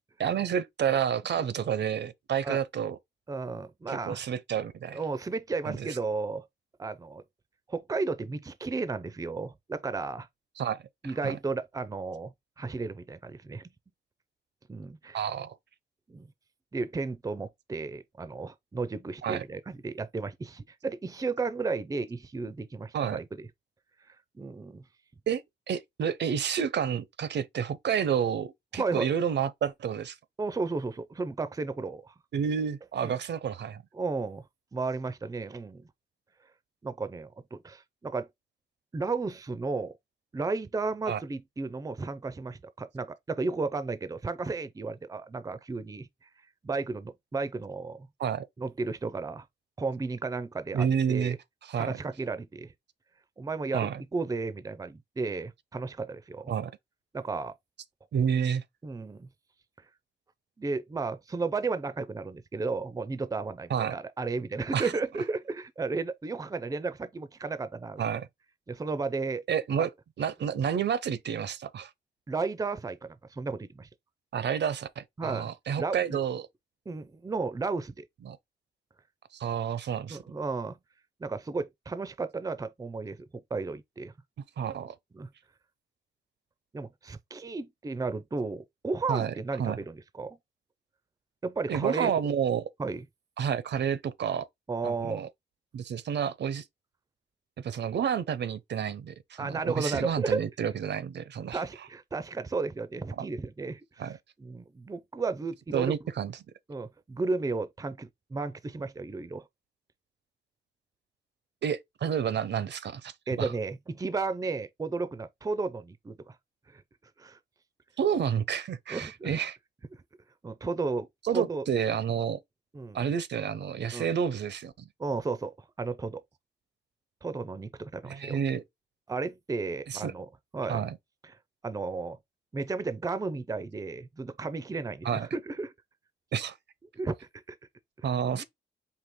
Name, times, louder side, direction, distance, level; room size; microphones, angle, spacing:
voice 1, 0.2-3.0 3.9-5.0 5.6-6.0 10.6-10.8 11.2-11.4 15.1-15.6 19.2-19.4 22.9-23.2 25.3-30.2 32.3-33.8 41.1-41.2 48.2-48.5 50.7-51.4 51.6-52.0 53.7-54.0 56.5-56.7 58.1-58.6 63.7-64.0 64.7-64.9 68.0-68.3 69.5-69.9 70.2-71.9 74.3-76.4 78.2-78.4 79.3-80.2 84.6-85.0 89.1-89.3 89.6-89.8 91.7-92.7 93.4-94.5 94.8-95.3 95.7-96.6 97.6-101.6 103.2-103.3 104.0-104.2 105.7-106.4 111.6-113.5 118.0-119.6 121.2-122.4 122.9-124.9 128.1-128.6 129.9-130.1 130.7-131.0 135.0-135.3 136.3-136.6 138.0-138.4, right 8 dB, 70° right, 0.6 m, -30 dB
voice 2, 3.3-4.2 4.9-6.5 6.8-7.2 7.7-10.3 11.0-13.6 14.7-15.2 16.1-16.3 16.7-23.5 24.1-24.8 28.7-29.1 30.4-32.1 33.0-33.1 33.9-34.4 34.7-35.9 36.8-38.3 38.9-40.0 40.3-46.1 46.6-48.1 48.6-49.5 49.8-51.4 51.8-52.7 53.4-56.5 57.1-57.5 58.8-59.3 60.6-68.0 68.7-69.4 69.8-69.9 72.3-73.9 75.2-75.5 75.8-76.2 76.9-78.0 80.1-80.8 81.2-84.1 85.1-85.3 86.7-90.4 91.4-92.1 92.8-93.0 94.7-95.3 99.4-100.7 101.5-106.0 106.7-109.5 113.3-116.4 116.7-116.8 117.2-117.4 118.9-119.3 120.4-121.1 121.3-121.7 122.7-123.0 123.9-124.1 125.0-125.5 125.8-126.2 127.2-128.4 129.1-130.8 131.2-131.3 131.6-132.2 132.5-135.7 137.0-137.6 138.3-138.4, right 3 dB, 20° right, 0.5 m, -33 dB
4.6 x 2.9 x 3.7 m
wide cardioid pair, 105°, 19 cm